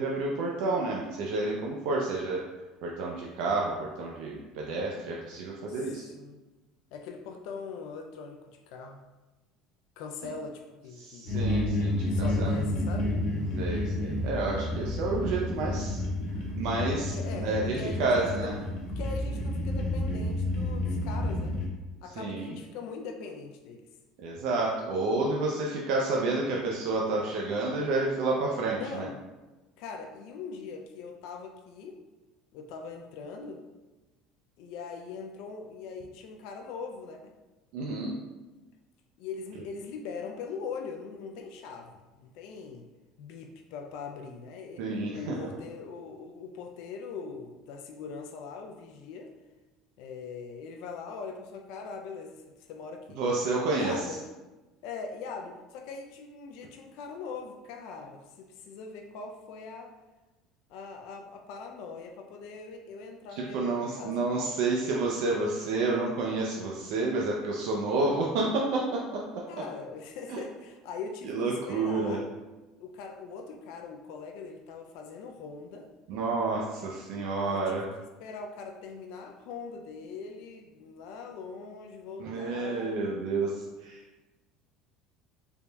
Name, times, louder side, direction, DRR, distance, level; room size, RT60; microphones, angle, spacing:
voice 1, 0.0-2.4 2.8-6.1 11.0-11.9 12.4-12.5 13.6-16.0 16.6-17.2 17.4-18.5 22.2-22.5 24.2-29.1 37.7-38.1 44.8-45.5 53.2-54.0 63.4-68.8 69.1-69.2 70.3-70.4 71.2-72.2 76.1-77.8 82.2-84.2, right 3 dB, 70° right, -2 dB, 0.5 m, -30 dB
voice 2, 5.7-6.4 6.9-9.0 10.0-11.5 12.1-13.2 17.2-18.5 19.0-21.6 22.0-23.9 28.7-29.2 29.8-32.0 32.5-33.6 34.6-37.3 39.2-42.9 43.2-44.8 45.1-49.3 50.0-53.2 53.7-54.2 54.8-60.0 60.7-64.3 69.5-72.3 72.8-75.9 77.4-77.8 78.2-83.0, left 5 dB, 70° left, 3 dB, 0.3 m, -41 dB
sound 1, 11.3-21.7, left 1 dB, 55° left, 0.9 m, -30 dB
3.9 x 3.4 x 2.2 m, 1.2 s
cardioid pair, 130°, 0 cm